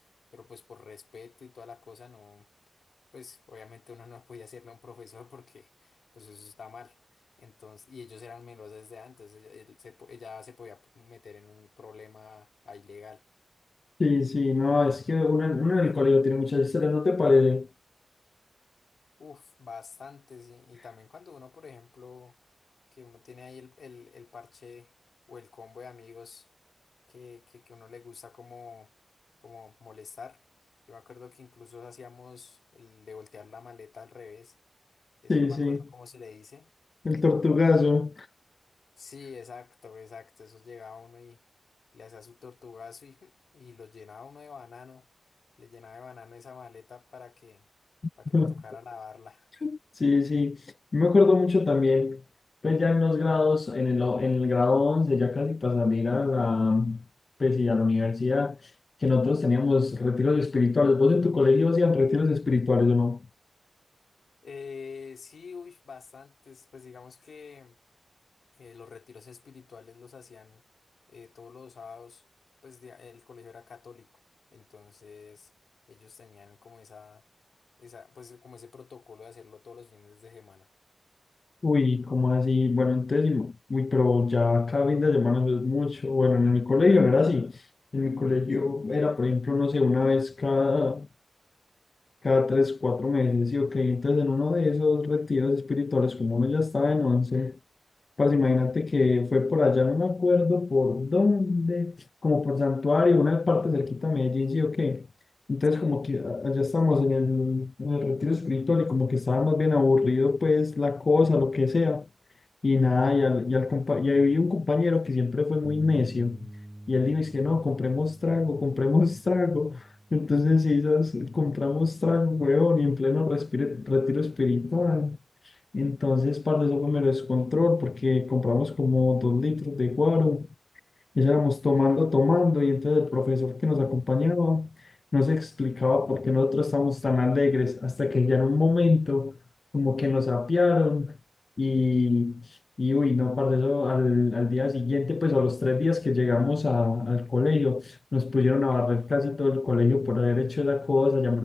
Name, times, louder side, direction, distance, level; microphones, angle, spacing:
voice 1, 0.3-2.5 3.1-13.2 19.2-22.4 22.9-24.9 25.3-26.5 27.1-28.9 29.4-30.4 30.9-34.5 35.2-36.7 39.0-41.4 41.9-45.1 45.6-47.7 48.2-49.5 64.4-67.8 68.6-70.6 71.1-72.2 72.6-74.2 74.5-75.5 75.9-77.2 77.8-80.7 105.7-106.0, left 5 dB, 85° left, 3.1 m, -47 dB
voice 2, 14.0-17.7 35.3-35.8 37.0-38.3 48.3-48.5 49.6-52.2 52.6-57.0 57.4-58.7 59.0-63.2 81.6-87.7 87.9-91.1 92.2-97.6 98.2-102.0 102.2-105.1 105.5-112.1 112.6-116.4 116.9-125.2 125.4-130.5 131.2-139.4 139.7-141.2 141.6-151.4, left 4 dB, 45° left, 0.4 m, -24 dB
Bass guitar, 115.6-121.9, right 1 dB, 10° right, 1.1 m, -46 dB
wide cardioid pair, 110°, 0 cm